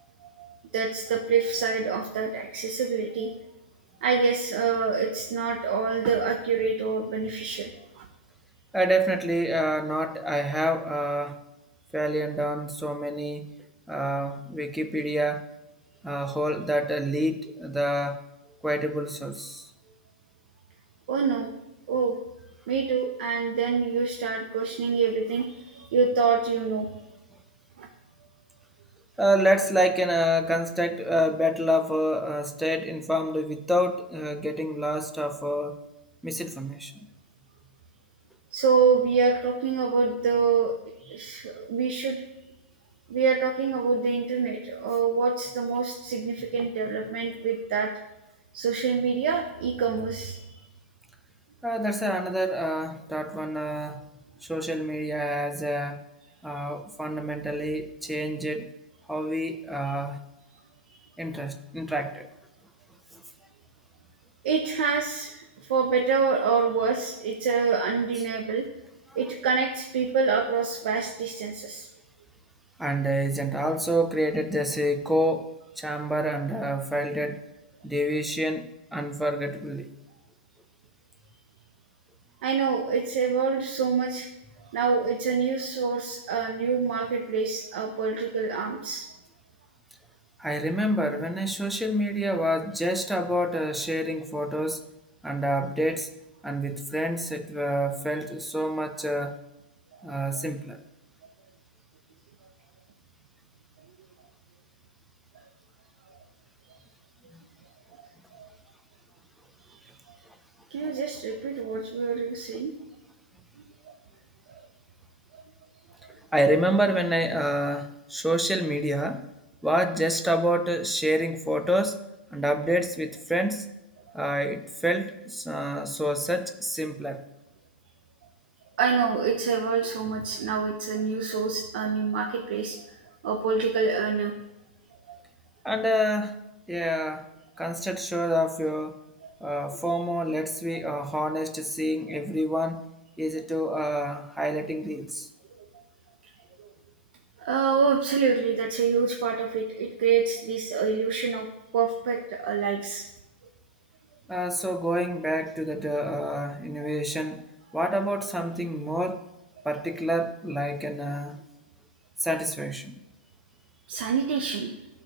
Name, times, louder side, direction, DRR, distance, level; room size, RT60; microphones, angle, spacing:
voice 1, 0.2-3.3 4.0-8.1 21.1-21.5 21.9-22.2 22.7-26.9 27.8-27.9 38.5-42.2 43.1-47.9 48.5-50.6 60.8-60.9 64.4-68.7 69.2-71.9 82.4-84.3 84.7-89.1 108.3-108.5 109.7-109.8 110.7-112.7 113.8-113.9 128.8-132.8 133.2-134.3 135.1-135.2 139.2-139.3 146.6-146.7 147.4-151.5 151.7-153.0 156.8-156.9 163.9-164.7, right 5 dB, 50° right, 3 dB, 0.6 m, -26 dB
voice 2, 8.7-11.4 11.9-13.5 13.9-15.5 16.0-18.2 18.6-19.7 29.2-35.8 36.2-37.1 51.6-54.0 54.5-56.0 56.4-58.7 59.1-60.2 61.2-62.3 72.8-75.5 75.8-77.4 77.8-79.9 90.4-94.8 95.2-96.1 96.4-99.4 100.0-100.8 107.3-107.4 116.3-119.2 119.6-122.0 122.3-123.7 124.1-127.2 135.6-136.3 136.7-137.3 137.6-139.0 139.4-142.8 143.2-145.3 154.3-157.4 157.7-159.2 159.6-161.4 162.2-163.0, equal, ahead, 7 dB, 0.3 m, -27 dB
13.0 x 4.4 x 2.9 m, 0.96 s
hypercardioid pair, 170°, 7 cm